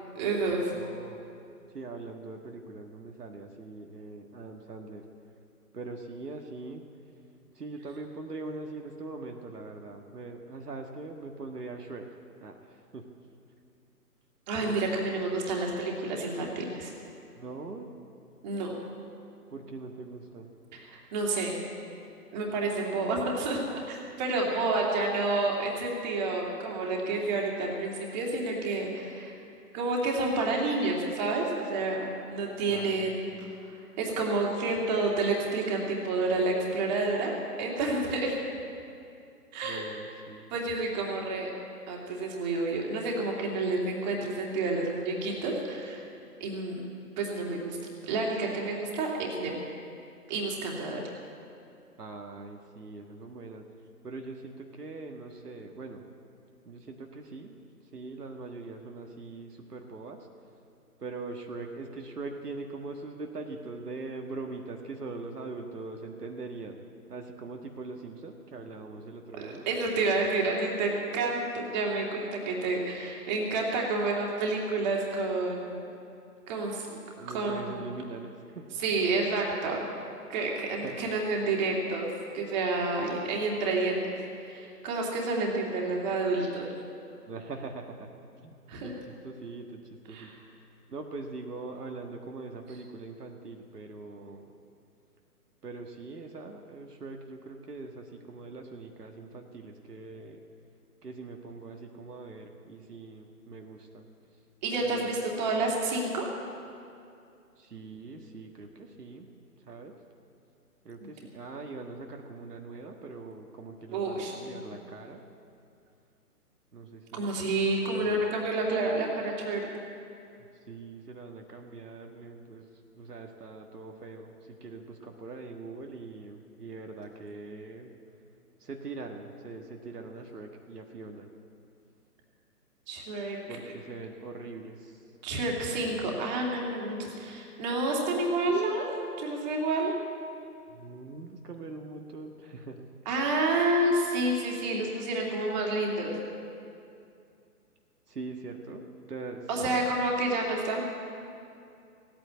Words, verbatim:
Esas. Sí, hablando de películas, no me sale así eh, Adam Sandler. Pero sí, así. Sí, yo también pondría una así en este momento, la verdad. Me- ¿sabes qué? Me pondría Shrek. Ah. Ay, mira que a mí no me gustan las películas infantiles. ¿No? No, ¿Por qué no te gustan? no sé, me parecen bobas. Pero bobas ya no en sentido como lo que decía ahorita al principio, sino que como que son para niños, ¿sabes? O sea, no tienen, Ah, es como que todo te lo explican tipo Dora la exploradora. Entonces, bueno, sí. pues yo soy como re, ah, pues es muy obvio. No sé, como que no les encuentro sentido a los muñequitos y mm, pues no me gusta. La única que me gusta es Nemo y Buscando a Dory. Ay, sí, esas son buenas. Pero yo siento que, no sé, bueno, yo siento que sí, sí, la mayoría son así súper bobas. Pero Shrek, es que Shrek tiene como sus detallitos de bromitas que solo los adultos entenderían. Así como tipo Los Simpson, que hablábamos el otro día. Eso te iba a decir, a ti te encanta, ya me di cuenta que te encanta como las películas con, con, s- Mensajes con, subliminales. sí, exacto, que, que, que no sean directos, que sea y y entre dientes, cosas que solo entienden los adultos. Sí, chistosito, chistosito. No, pues digo, hablando como de esa película infantil, pero, pero sí, esa eh, Shrek yo creo que es así como de las únicas infantiles que, que sí me pongo así como a ver y sí me gustan. ¿Y ya te has visto todas las cinco? Sí, sí, creo que sí, ¿sabes? Creo que sí. Ah, y van a sacar como una nueva, pero como que les van Uy, a cambiar la cara. No sé si como viste. si, como le van a cambiar la, clara- la cara a Shrek. Sí, se la van a cambiar, eh, pues, o sea, está todo feo. Si quieres buscar por ahí en Google y, y de verdad que se tiraron, se, se tiraron a Shrek y a Fiona, Shrek, porque se ven horribles. Shrek cinco. Ah, no, no, no. No, están igual, ¿no? Yo los veo igual. No, les cambiaron un montón. Ah, sí, sí, sí, los pusieron como más lindos. Sí, ¿cierto? Te- O sea, Sí, como que ya no están.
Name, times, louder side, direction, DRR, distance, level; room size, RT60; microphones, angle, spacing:
voice 1, 0.1-0.7 14.5-16.9 18.4-18.7 20.7-21.6 22.3-29.3 29.7-33.5 34.0-38.3 39.5-39.8 40.5-41.5 41.9-46.0 46.4-46.8 47.2-47.8 48.0-49.6 50.3-51.0 69.4-75.9 76.5-77.0 77.2-77.9 78.8-79.9 80.3-82.1 82.3-86.7 88.7-88.9 90.1-90.3 104.6-106.3 113.9-114.5 117.1-119.6 132.9-133.4 135.2-138.9 139.2-139.9 143.1-146.1 149.5-150.8, right 2 dB, 30° right, -1 dB, 2.6 m, -29 dB
voice 2, 0.7-1.4 1.7-5.0 5.7-6.8 7.5-12.1 12.4-13.1 14.6-14.8 17.4-17.9 19.5-20.5 32.7-33.6 39.6-40.6 52.0-53.6 54.0-56.0 56.6-57.6 57.9-60.3 61.0-66.8 67.1-69.7 77.2-78.6 80.8-81.0 87.3-88.1 88.4-90.3 90.9-94.5 95.6-100.4 101.0-104.1 104.8-105.1 107.6-109.3 109.6-109.9 110.8-115.2 116.7-117.4 117.8-118.2 120.7-122.7 122.9-127.9 128.6-131.3 133.5-135.0 140.7-142.8 148.1-149.8, right 3 dB, 75° right, 2 dB, 1.6 m, -42 dB
16.5 x 9.0 x 9.6 m, 2.5 s
figure-of-eight pair, 140°, 47 cm